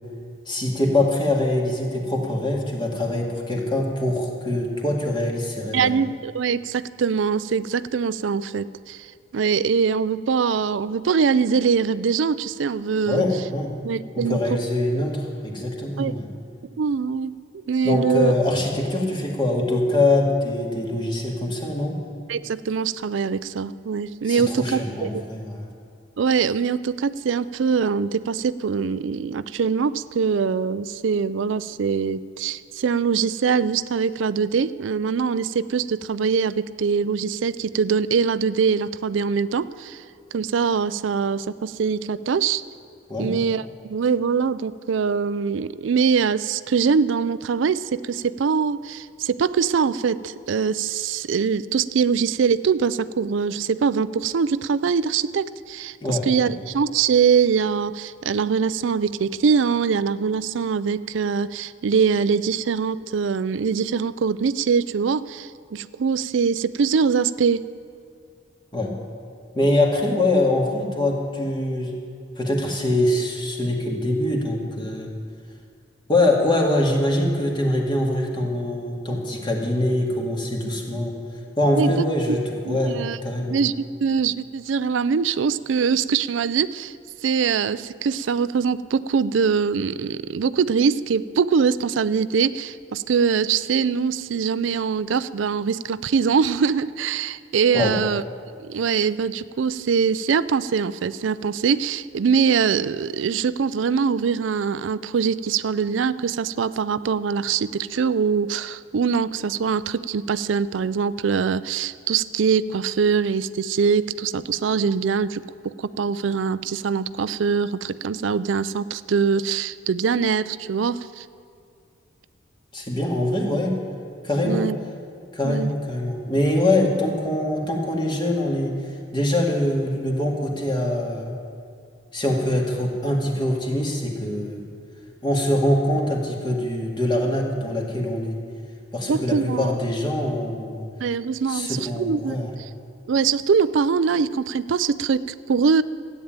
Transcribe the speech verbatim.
Si tu n'es pas prêt à réaliser tes propres rêves, tu vas travailler pour quelqu'un pour que toi, tu réalises ses rêves à lui. Réalise- Ouais, exactement, c'est exactement ça en fait. Ouais, et on veut pas, on veut pas réaliser les rêves des gens, tu sais, on veut, Ouais, ouais. ouais, On c'est peut nos propres. réaliser une autre, exactement. Ouais. Ouais. Ouais. Mais Donc, le, euh, architecture, tu fais quoi? AutoCAD, des, des logiciels comme ça, non? exactement, je travaille avec ça. Ouais. Mais C'est trop AutoCAD, cher en vrai. ouais, mais AutoCAD, c'est un peu euh, dépassé pour, euh, actuellement parce que euh, c'est voilà, c'est c'est un logiciel juste avec la deux D. Euh, maintenant, on essaie plus de travailler avec des logiciels qui te donnent et la deux D et la trois D en même temps. Comme ça, ça, ça facilite la tâche. Ouais. Ouais. Mais euh, ouais, voilà. Donc, euh, mais euh, ce que j'aime dans mon travail, c'est que c'est pas c'est pas que ça en fait. Euh, c'est- tout ce qui est logiciel et tout, ben, ça couvre, je sais pas, vingt pour cent du travail d'architecte. Parce qu'il y a les chantiers, il y a euh, la relation avec les clients, il y a la relation avec euh, les, euh, les différentes, euh, les différents corps de métier, tu vois. Du coup, c'est, c'est plusieurs aspects. Ouais. Mais après, ouais, en vrai, toi, tu... Peut-être c'est ce n'est que le début, donc... euh, Ouais, ouais, ouais, j'imagine que tu aimerais bien ouvrir ton, ton petit cabinet, commencer doucement. Ouais, en vrai, ouais, je... Exactement. te- Ouais, Euh, carrément. mais je vais te, je vais te dire la même chose que ce que tu m'as dit. C'est euh, c'est que ça représente beaucoup de, beaucoup de risques et beaucoup de responsabilités. Parce que, euh, tu sais, nous, si jamais on gaffe, ben, on risque la prison. Et euh, Ouais, ouais, bah, du coup, c'est, c'est à penser, en fait. C'est à penser. Mais euh, je compte vraiment ouvrir un, un projet qui soit le lien, que ça soit par rapport à l'architecture ou, ou non, que ça soit un truc qui me passionne. Par exemple, euh, tout ce qui est coiffeur et esthétique, tout ça, tout ça, j'aime bien. Du coup, pourquoi pas ouvrir un petit salon de coiffeur, un truc comme ça, ou bien un centre de, de bien-être, tu vois. c'est bien, en vrai, ouais, carrément. Ouais, ouais. Carrément, carrément. Mais ouais, tant qu'on tant qu'on est jeune, on est déjà le, le bon côté à, si on peut être un petit peu optimiste, c'est que on se rend compte un petit peu du, de l'arnaque dans laquelle on est. Parce que la plupart Exactement. des gens Ouais, heureusement, se surtout. font, ouais, Ouais, surtout nos parents, là, ils comprennent pas ce truc. Pour eux,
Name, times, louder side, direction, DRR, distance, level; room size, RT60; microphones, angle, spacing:
voice 1, 0.5-5.9 13.1-13.7 14.1-16.3 17.8-22.0 24.2-25.7 43.1-43.3 56.0-56.2 68.7-68.9 69.5-71.9 72.4-75.1 76.1-81.1 81.6-83.6 97.7-97.9 122.7-123.8 124.2-124.7 125.3-128.7 129.1-131.3 132.1-134.6 135.2-138.4 138.9-140.9 141.5-142.5, left 1 dB, 25° left, 0 dB, 2.1 m, -23 dB
voice 2, 5.7-9.1 9.3-13.2 13.8-14.4 16.0-16.1 16.8-17.4 17.7-18.3 22.3-25.2 26.2-40.0 40.3-42.6 43.2-67.6 81.8-81.9 82.7-83.2 83.5-83.7 84.0-87.0 87.2-98.2 98.7-121.3 124.4-124.8 125.4-125.7 139.1-139.7 141.0-142.7 143.1-145.8, right 6 dB, 80° right, 15 dB, 0.4 m, -23 dB
14.0 x 9.2 x 8.9 m, 2.4 s
head